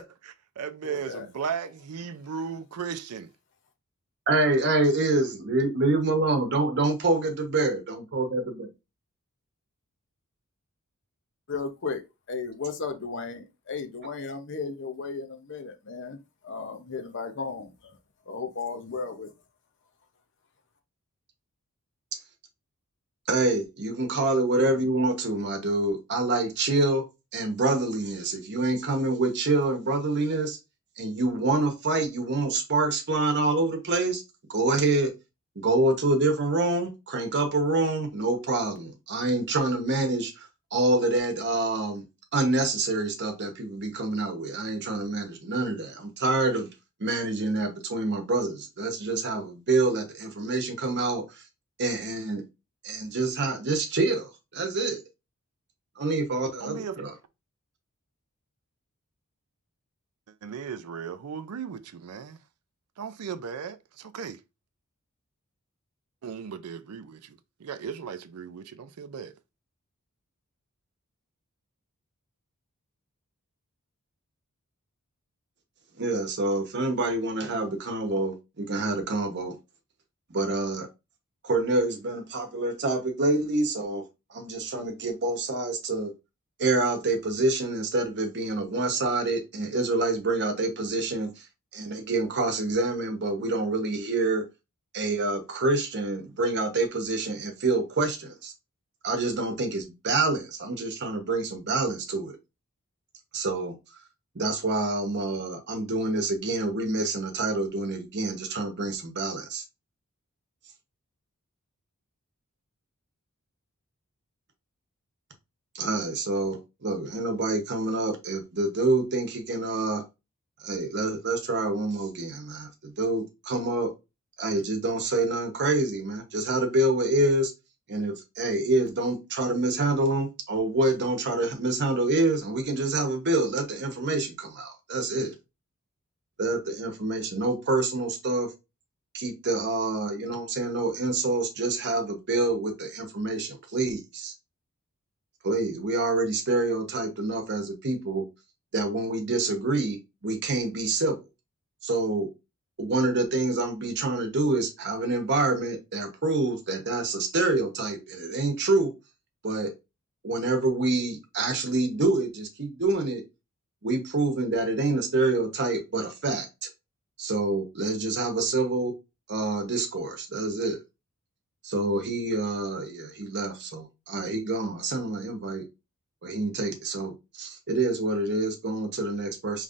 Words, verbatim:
That man's a black Hebrew Christian. Hey, hey, is leave, leave him alone. Don't don't poke at the bear. Don't poke at the bear. Real quick. Hey, what's up, Dwayne? Hey, Dwayne, I'm heading your way in a minute, man. Uh, I'm heading back home. I hope all's well with you. Hey, you can call it whatever you want to, my dude. I like chill and brotherliness. If you ain't coming with chill and brotherliness and you want to fight, you want sparks flying all over the place, go ahead, go into a different room, crank up a room, no problem. I ain't trying to manage all of that um, unnecessary stuff that people be coming out with. I ain't trying to manage none of that. I'm tired of managing that between my brothers. Let's just have a bill, let the information come out, and and, and just have, just chill. That's it. I need for all the I mean, other stuff. In Israel who agree with you, man. Don't feel bad. It's okay. But they agree with you. You got Israelites agree with you. Don't feel bad. Yeah, so if anybody want to have the convo, you can have the convo. But uh, Cornelius been a popular topic lately, so I'm just trying to get both sides to air out their position instead of it being a one-sided and Israelites bring out their position and they get cross-examined, but we don't really hear a uh, Christian bring out their position and field questions. I just don't think it's balanced. I'm just trying to bring some balance to it. So that's why I'm uh, I'm doing this again, remixing the title, doing it again, just trying to bring some balance. All right, so look, ain't nobody coming up. If the dude think he can, uh, hey, let, let's try it one more again, man. If the dude come up, hey, just don't say nothing crazy, man. Just have to build with Is, and if, hey, Is, don't try to mishandle him, or what, don't try to mishandle Is, and we can just have a build. Let the information come out. That's it. Let the information, no personal stuff. Keep the, uh, you know what I'm saying, no insults. Just have the build with the information, please. Please, we already stereotyped enough as a people that when we disagree, we can't be civil. So one of the things I'm be trying to do is have an environment that proves that that's a stereotype and it ain't true. But whenever we actually do it, just keep doing it, we proven that it ain't a stereotype but a fact. So let's just have a civil uh, discourse. That's it. So he, uh, yeah, he left. So, all right, he gone. I sent him an invite, but he didn't take it. So it is what it is. Going to the next person.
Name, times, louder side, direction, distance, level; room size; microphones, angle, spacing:
voice 1, 0.0-3.3 56.6-57.1 60.4-62.4 63.0-64.4 66.2-69.3, right 6 dB, 90° right, 0.5 m, -36 dB
voice 2, 0.8-1.3 11.5-12.0 12.3-18.0 18.3-19.3, left 4 dB, 55° left, 0.7 m, -35 dB
voice 3, 4.3-8.7 23.3-27.1 27.3-30.6 31.0-34.2 34.5-35.1 35.6-46.7 47.0-51.4 51.8-52.4 52.8-55.0 56.0-57.1 76.0-79.6 80.3-80.9 81.4-86.1 86.6-91.5 91.7-94.5 94.9-98.5 99.0-102.4 103.3-103.8 104.3-109.6 115.7-120.0 120.6-123.9 124.4-127.5 127.9-135.4 136.4-138.5 139.1-144.3 145.4-148.2 148.7-151.2 151.8-152.3 152.8-158.9 159.4-159.7 160.2-163.2 163.8-166.7 167.2-168.9 169.3-170.8 171.6-175.7 176.2-179.6, right 2 dB, 50° right, 0.9 m, -27 dB
5.3 x 3.1 x 2.5 m
head